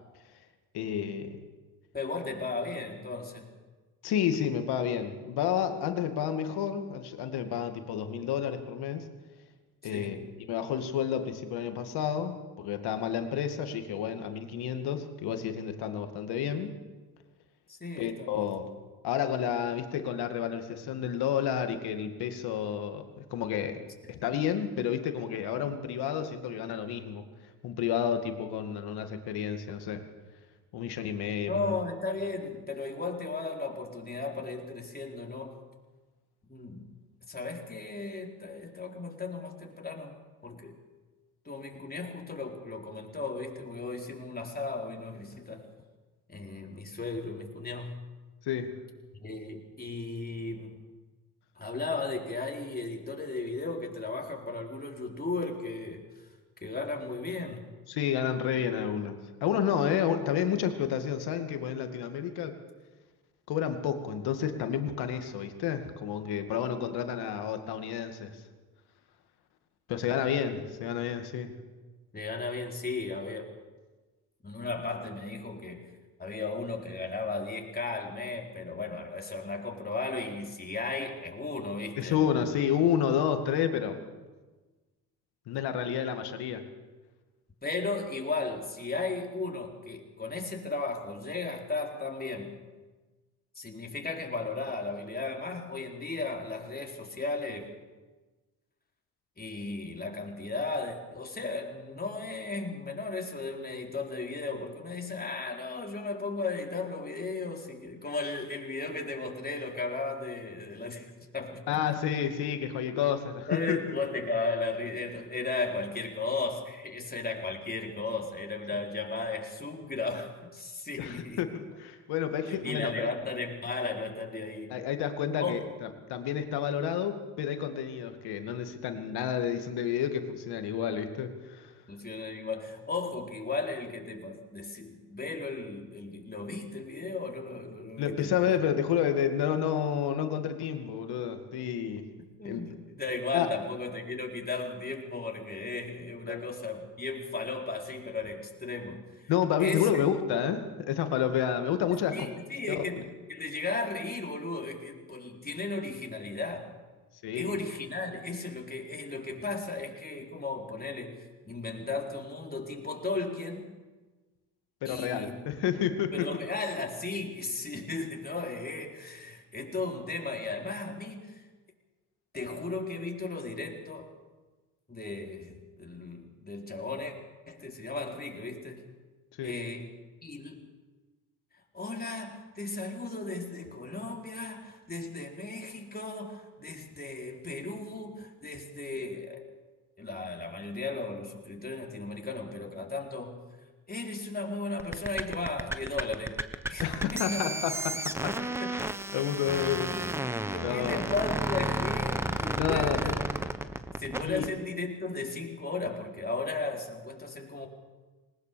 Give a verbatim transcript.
Eh, Pero igual te paga bien, entonces. sí, sí, me paga bien. Me pagaba, antes me pagaban mejor, antes antes me pagaban tipo dos mil dólares por mes. Eh, Sí, y me bajó el sueldo a principio del año pasado, porque estaba mal la empresa. Yo dije, bueno, a mil quinientos que igual sigue siendo estando bastante bien. sí, está bien. Pero ahora con la, viste, con la revalorización del dólar y que el peso es como que está bien, pero viste, como que ahora un privado siento que gana lo mismo. Un privado tipo con unas experiencias, no sé, un millón y medio. No, está bien, pero igual te va a dar una oportunidad para ir creciendo, ¿no? Mm, ¿Sabés qué? Te- Estaba comentando más temprano, porque tu mi cuñado justo lo, lo comentó, ¿viste? Porque hoy hicimos un asado, vino a visitar eh, mi suegro y mis cuñados. Sí, Eh, y hablaba de que hay editores de video que trabajan para algunos youtubers que, que ganan muy bien. sí, ganan re bien algunos. Algunos no, ¿eh? Algun- También hay mucha explotación. ¿Saben que pues, en Latinoamérica cobran poco? Entonces también buscan eso, ¿viste? Como que por algo no contratan a estadounidenses. Pero se gana bien, se gana bien, sí. Le gana bien, sí, había. En una parte me dijo que había uno que ganaba diez ka al mes, pero bueno, eso anda a comprobarlo y si hay, es uno, Es ¿viste? uno, sí, uno, dos, tres, pero no es la realidad de la mayoría. Pero igual, si hay uno que con ese trabajo llega a estar también, significa que es valorada la habilidad. Además, hoy en día las redes sociales y la cantidad, de- o sea, no es menor eso de un editor de video, porque uno dice, ah, no, yo me pongo a editar los videos, y- como el, el video que te mostré, lo que hablaban de, de la... Ah, sí, sí, que cualquier cosa. Eh, vos te cagabas la ri- era cualquier cosa, eso era cualquier cosa, era una llamada de Zoom grabada, sí, Bueno, pero hay gente- y la bueno, pero levantan en pala, no están ni ahí. ahí, ahí te das cuenta que Oh, ta- también está valorado, pero hay contenidos que no necesitan nada de edición de video que funcionan igual, ¿viste? funciona igual. Ojo, que igual el que te pas- deci- velo el, el vi- ¿lo viste el video o no lo, no lo Lo viste empecé a ver, pero todavía? te juro que te- no, no, no encontré tiempo, boludo. Sí. en- Da igual, Ah, tampoco te quiero quitar un tiempo porque es, es una cosa bien falopa así, pero al extremo. no, para mí te juro que me Ese, gusta, ¿eh? Esa falopeada. Me gusta mucho las sí, sí, es que, composiciones. que te llegás a reír, boludo, es que por- tienen originalidad. Es Sí. original, eso es lo que, es lo que pasa, es que es como ponerle, inventarte un mundo tipo Tolkien. Pero real. Y, pero real, así, sí, ¿no? Es, es todo un tema. Y además a mí, te juro que he visto los directos de, del, del chabón este, se llama Enrique, ¿viste? Sí. Eh, y, hola, te saludo desde Colombia, desde México, desde Perú, desde... La, la mayoría de los, los suscriptores latinoamericanos, pero cada tanto, eres una muy buena persona y te va diez dólares. La puta madre. ¿Qué le No, pasa aquí? Y después no. se pone a hacer Y, directos de cinco horas, porque ahora se han puesto a hacer como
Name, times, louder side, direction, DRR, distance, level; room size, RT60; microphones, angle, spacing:
voice 1, 0.7-1.4 4.0-9.1 9.8-10.2 10.5-16.7 18.0-18.7 19.0-23.8 24.1-27.2 27.6-30.0 30.7-31.8 48.5-48.8 57.9-62.5 63.5-68.3 69.9-71.5 82.0-84.0 85.5-86.7 111.7-114.0 121.0-123.1 124.7-131.7 138.0-142.1 142.4-142.7 143.3-143.5 146.3-146.4 149.3-152.3 152.7-152.8 157.2-157.5 164.8-166.3 179.4-179.6 196.8-198.2 198.7-200.0 200.6-201.1 202.6-203.1 204.2-204.5, left 9 dB, 70° left, 7 dB, 2.3 m, -30 dB
voice 2, 1.9-3.5 9.8-10.2 17.7-18.5 31.5-35.6 36.5-36.8 37.3-40.8 41.4-45.7 46.3-48.0 49.2-50.8 51.6-56.0 56.6-57.7 72.1-73.5 74.4-75.9 76.2-82.4 87.6-92.5 93.6-97.7 99.4-112.0 112.9-113.0 113.5-121.4 122.4-124.7 125.4-125.5 131.9-138.6 142.4-149.3 149.6-150.0 151.9-156.7 157.3-163.7 164.9-165.4 166.1-171.4 172.3-174.1 174.9-177.1 177.5-178.8 179.4-180.0 180.2-180.7 181.7-189.4 190.0-193.4 193.9-196.4 196.7-197.5 198.2-198.9 199.9-207.7, left 3 dB, 20° left, 1 dB, 4.1 m, -35 dB
sound 1, 194.8-204.5, right 1 dB, 5° right, 1.3 m, -32 dB
21.0 x 19.5 x 6.9 m, 1.2 s
supercardioid pair, 65°, 40 cm